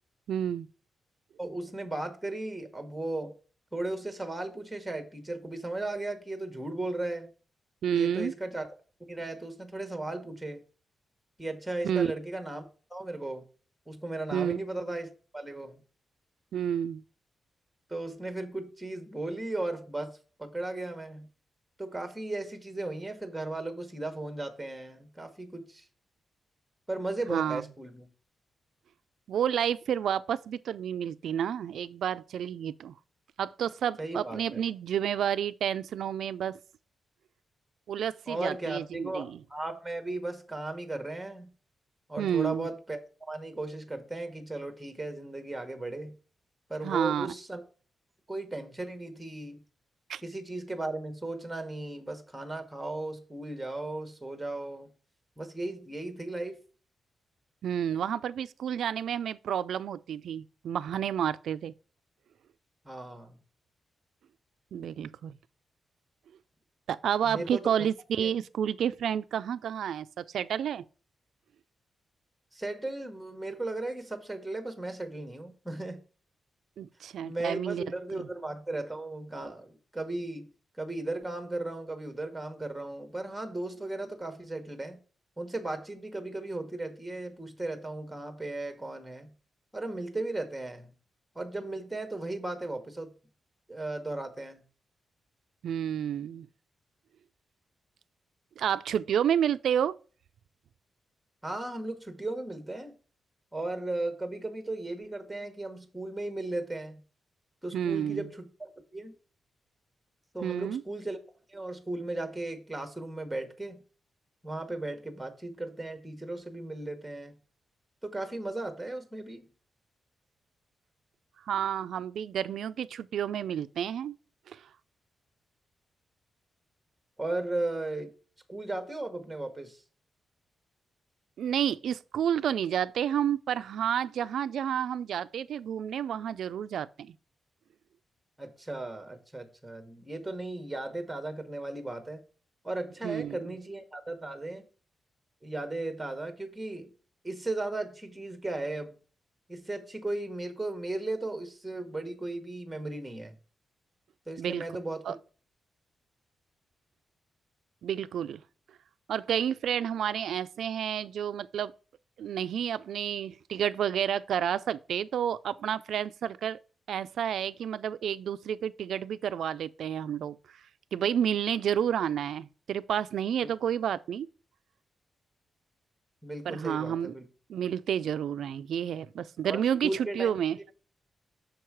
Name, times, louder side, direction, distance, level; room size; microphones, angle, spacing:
voice 1, 0.3-0.7 7.8-8.3 11.8-12.1 14.3-14.6 16.5-17.0 27.3-27.6 29.3-32.9 33.4-36.5 37.9-39.4 42.2-42.7 46.8-47.3 50.1-50.2 57.6-61.7 64.7-65.4 66.9-70.8 76.8-77.8 78.1-78.3 95.6-96.5 98.6-99.9 107.7-108.2 110.4-110.8 121.5-124.2 124.5-124.6 131.4-137.1 143.0-143.5 154.4-154.6 155.1-155.2 157.8-158.4 159.1-161.7 162.2-166.6 166.9-170.4 170.9-174.3 176.4-177.1 177.5-180.6, right 9 dB, 85° right, 0.3 m, -30 dB
voice 2, 1.4-3.4 3.7-7.3 7.9-8.7 9.1-10.6 11.4-13.4 13.9-15.1 15.3-15.8 17.9-20.1 20.4-21.3 21.8-25.9 26.9-28.1 34.0-34.6 38.3-41.5 42.1-46.2 46.7-47.6 48.3-49.6 50.2-54.9 55.4-56.6 62.8-63.4 67.2-67.7 68.2-68.3 72.5-76.0 77.2-80.5 80.7-85.0 85.4-89.3 89.7-90.9 91.3-93.1 93.7-94.6 101.4-102.9 103.5-107.0 107.6-109.1 110.3-111.2 111.5-113.8 114.4-117.3 118.0-119.5 127.2-128.1 128.5-129.8 138.4-142.2 142.6-144.6 145.4-146.9 147.2-149.0 149.5-153.3 154.3-155.0 176.2-177.3 179.5-180.3, right 2 dB, 5° right, 1.0 m, -36 dB
6.4 x 4.7 x 4.7 m
wide cardioid pair, 170°, 0 cm